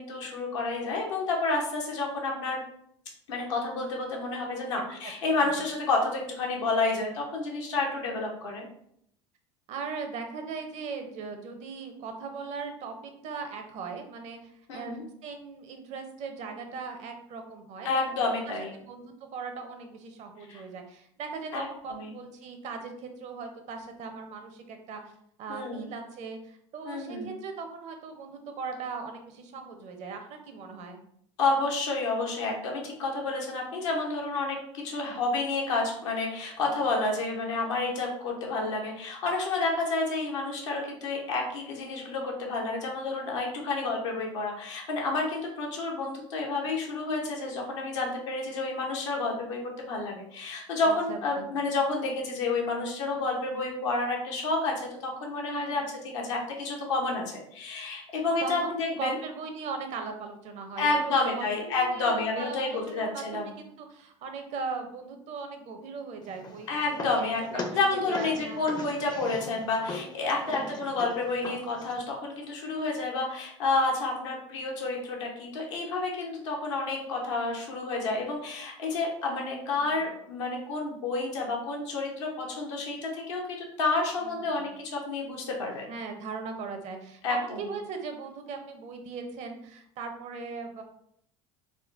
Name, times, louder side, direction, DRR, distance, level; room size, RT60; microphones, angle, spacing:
voice 1, 0.0-2.6 3.3-8.7 14.7-15.0 17.8-18.7 20.5-20.6 21.5-21.7 21.9-22.1 25.5-25.9 26.8-27.3 31.4-59.2 60.8-63.5 66.7-85.9 87.2-87.6, left 3 dB, 80° left, 0 dB, 0.8 m, -30 dB
voice 2, 5.0-5.6 9.7-18.2 18.5-25.1 25.4-31.0 36.6-36.8 50.8-51.4 55.5-55.8 58.1-68.6 70.2-70.9 79.8-80.1 84.2-84.7 85.9-90.8, right 5 dB, 50° right, 5 dB, 0.6 m, -39 dB
sound 1, 66.2-72.0, left 3 dB, 25° left, 0.5 m, -40 dB
3.6 x 2.1 x 2.5 m, 0.70 s
hypercardioid pair, 75°, 15 cm